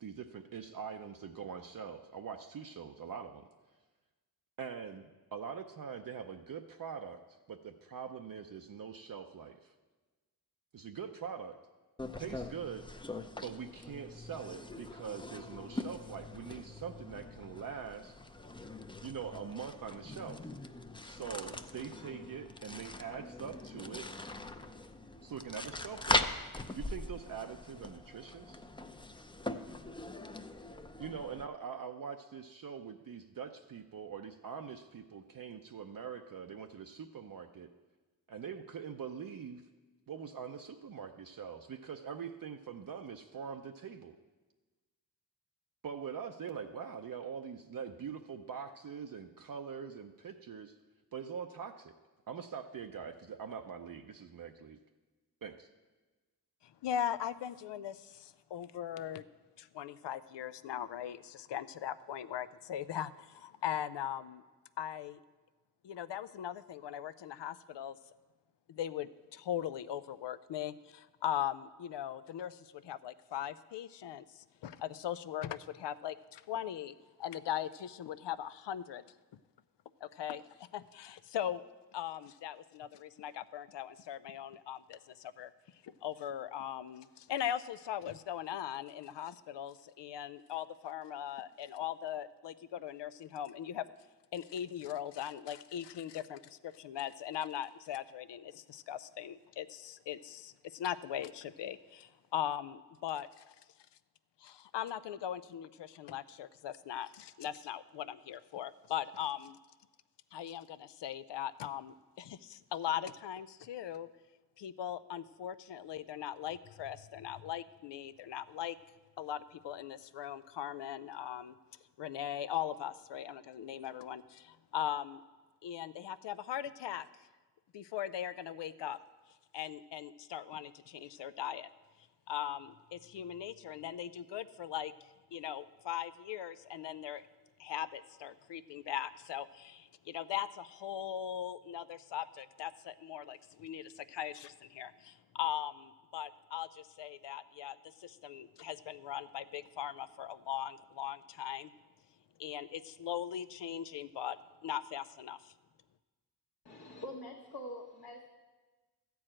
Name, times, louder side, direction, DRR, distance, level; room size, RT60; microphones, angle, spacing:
voice 1, 0.0-3.5 4.6-9.7 10.7-11.6 12.2-12.9 13.4-18.2 19.0-20.5 21.0-24.1 25.2-26.3 26.7-28.6 31.0-37.7 38.3-39.7 40.1-44.2 45.8-50.8 51.1-51.9 52.3-54.8 55.4-55.7, right 7 dB, 55° right, 5 dB, 0.6 m, -43 dB
sound 1, 12.0-31.4, left 2 dB, 10° left, 0.6 m, -41 dB
voice 2, 56.8-59.2 59.6-64.4 64.8-65.2 65.8-67.9 68.7-79.0 80.0-80.4 80.7-81.6 81.9-85.5 85.8-93.9 94.3-103.5 104.4-109.6 110.3-114.1 114.6-118.8 119.2-121.6 122.0-125.2 125.6-127.1 127.7-129.0 129.5-131.7 132.3-134.9 135.3-137.2 137.6-151.7 152.4-154.4 154.6-155.5, left 10 dB, 85° left, 15 dB, 0.5 m, -40 dB
voice 3, 156.6-158.3, left 1 dB, 60° left, -5 dB, 1.4 m, -45 dB
13.0 x 4.7 x 8.7 m, 1.3 s
cardioid pair, 65°, 41 cm